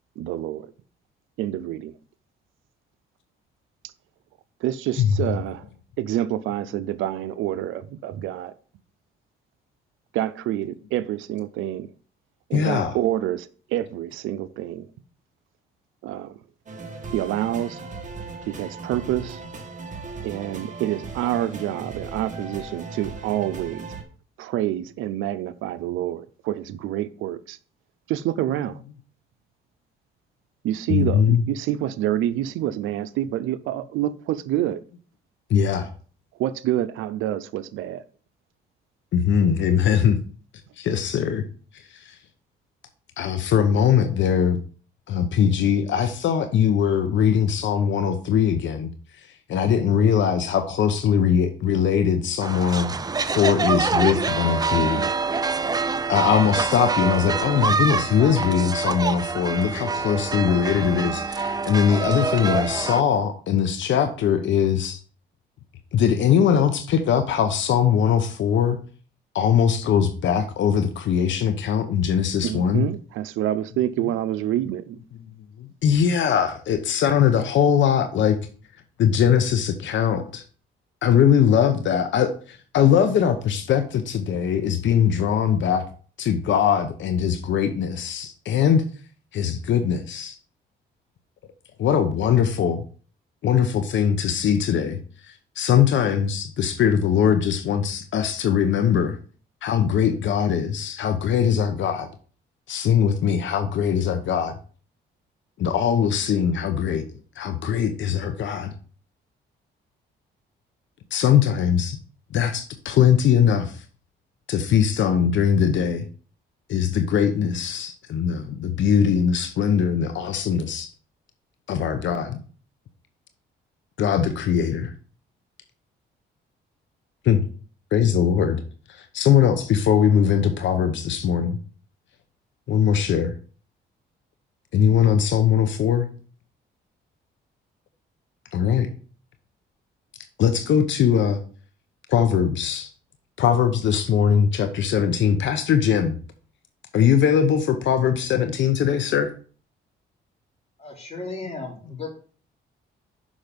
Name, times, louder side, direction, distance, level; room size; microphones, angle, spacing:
voice 1, 0.2-0.7 1.4-1.9 4.6-5.7 6.0-8.5 10.1-11.9 12.5-14.9 16.0-16.4 17.1-17.8 18.4-19.4 20.2-23.9 24.4-27.6 28.1-28.8 30.6-34.8 36.4-38.0 54.7-55.1 72.4-75.0, right 12 dB, 90° right, 0.6 m, -27 dB
voice 2, 12.5-13.0 30.9-31.4 35.5-35.9 39.1-40.2 40.8-41.4 41.9-42.2 43.2-44.6 45.1-48.9 49.5-52.9 53.3-55.0 56.1-65.0 65.9-68.8 69.3-72.9 75.6-78.4 79.0-80.4 81.0-85.8 86.2-88.8 89.3-90.4 91.8-92.8 93.4-95.0 95.6-99.2 99.6-102.1 102.7-104.5 105.6-107.0 107.4-108.7 111.1-112.0 112.3-113.8 114.5-116.1 116.7-120.9 121.7-122.4 124.0-124.9 127.2-127.4 127.9-128.6 128.9-131.6 132.7-133.3 134.7-136.1 138.5-138.9 140.4-141.4 142.1-142.9 143.4-146.1 146.9-149.3, left 8 dB, 70° left, 0.9 m, -21 dB
sound 1, 16.7-24.0, right 4 dB, 40° right, 1.7 m, -37 dB
wedding bells, 52.4-63.0, right 4 dB, 20° right, 0.5 m, -26 dB
voice 3, 150.8-152.1, left 3 dB, 30° left, 3.3 m, -35 dB
6.2 x 5.6 x 5.2 m
cardioid pair, 90°, 20 cm